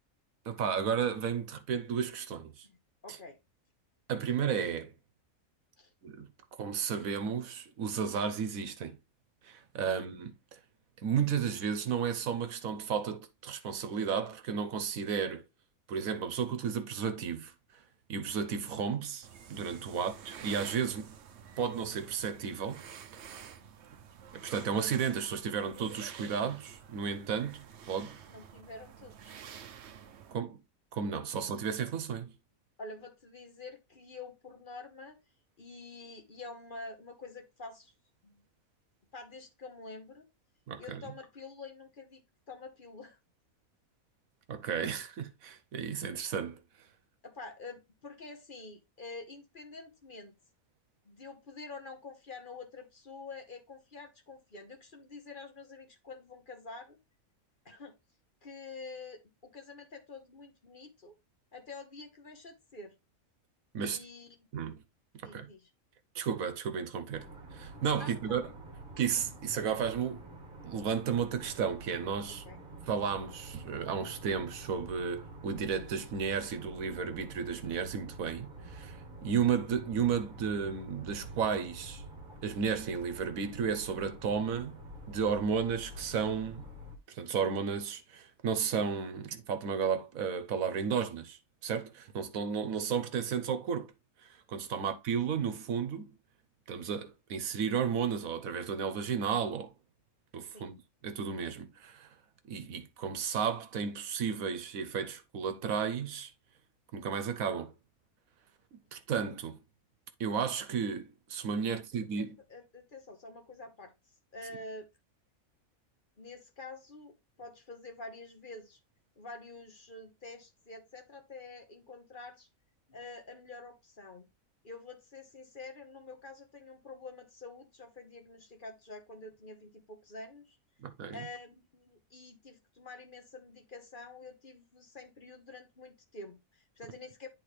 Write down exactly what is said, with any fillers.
Epá, agora vem-me de repente duas questões. Ok. A primeira é, como sabemos, os azares existem. Ahm, Muitas das vezes não é só uma questão de falta de responsabilidade, porque eu não considero, por exemplo, a pessoa que utiliza preservativo e o preservativo rompe-se durante o ato e às vezes pode não ser perceptível. Portanto, é um acidente, as pessoas tiveram todos os cuidados, no entanto, pode. Não tiveram todos. Como, como não? Só se não tivessem relações. Olha, vou-te dizer que eu, por norma, e, e é uma, uma coisa que faço, pá, desde que eu me lembro, Ok, eu tomo a pílula e nunca digo que tomo a pílula. ok. É isso, é interessante. Epá, eh, porque é assim, eh, independentemente de eu poder ou não confiar na outra pessoa, é confiar desconfiando. Eu costumo dizer aos meus amigos que quando vão casar, que o casamento é todo muito bonito até ao dia que deixa de ser. Mas. E hum, ok. diz, diz. Desculpa, desculpa interromper. Não, porque isso Não, agora, força. porque isso, isso agora faz-me. Levanta-me outra questão, que é Ok. nós falámos eh, há uns tempos sobre o direito das mulheres e do livre-arbítrio das mulheres, e muito bem. E uma, de- e uma de- das quais as mulheres têm livre-arbítrio é sobre a toma de hormonas que são, portanto, são hormonas que não são, falta-me agora a a palavra, endógenas, certo? Não, se- não, não são pertencentes ao corpo. Quando se toma a pílula, no fundo, estamos a inserir hormonas, ou através do anel vaginal, ou no Sim. fundo, é tudo o mesmo. E, e, como se sabe, tem possíveis efeitos colaterais que nunca mais acabam. Portanto, eu acho que se uma mulher Mas, decidir. a- atenção, só uma coisa à parte. Sim. Uh, nesse caso, podes fazer várias vezes, vários uh, testes e etcétera, até encontrares uh, a melhor opção. Eu vou-te ser sincera, no meu caso, eu tenho um problema de saúde, já foi diagnosticado já quando eu tinha vinte e poucos anos, Ok. uh, e tive que tomar imensa medicação. Eu tive sem período durante muito tempo. Portanto, eu nem sequer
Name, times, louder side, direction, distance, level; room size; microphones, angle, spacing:
voice 1, 0.5-2.7 3.1-3.2 4.1-4.9 6.0-6.3 6.6-9.0 9.4-10.6 11.0-15.4 15.9-17.5 18.1-21.2 21.6-22.9 23.1-23.3 24.3-28.2 30.3-30.6 30.9-32.3 40.7-41.0 44.5-46.6 63.7-64.0 64.5-64.8 65.2-65.5 66.1-68.5 69.0-70.2 70.6-72.4 72.8-79.0 79.2-82.0 82.4-84.8 85.1-86.7 87.1-93.9 94.2-96.1 96.7-99.7 100.3-100.7 101.0-102.1 102.5-106.3 106.9-107.7 108.7-109.6 110.2-112.3 130.8-131.2, right 7 dB, 75° right, 1.2 m, -33 dB
voice 2, 3.0-3.4 5.8-5.9 19.9-20.0 28.3-29.4 32.8-35.2 35.6-37.9 38.2-38.4 39.1-40.2 40.8-43.2 47.2-50.3 51.0-57.0 57.6-58.0 58.4-61.1 61.5-63.0 63.8-64.7 65.2-65.7 68.0-68.4 72.4-72.6 94.8-94.9 100.5-100.7 111.6-111.8 112.1-113.9 114.3-114.9 116.2-118.8 119.2-122.5 122.9-124.3 124.6-130.6 131.1-137.3, left 3 dB, 40° left, 1.2 m, -48 dB
sound 1, 19.2-30.4, right 8 dB, 60° right, 0.9 m, -50 dB
sound 2, 67.1-87.0, right 2 dB, 35° right, 1.6 m, -48 dB
10.0 x 3.7 x 3.2 m
omnidirectional pair, 1.5 m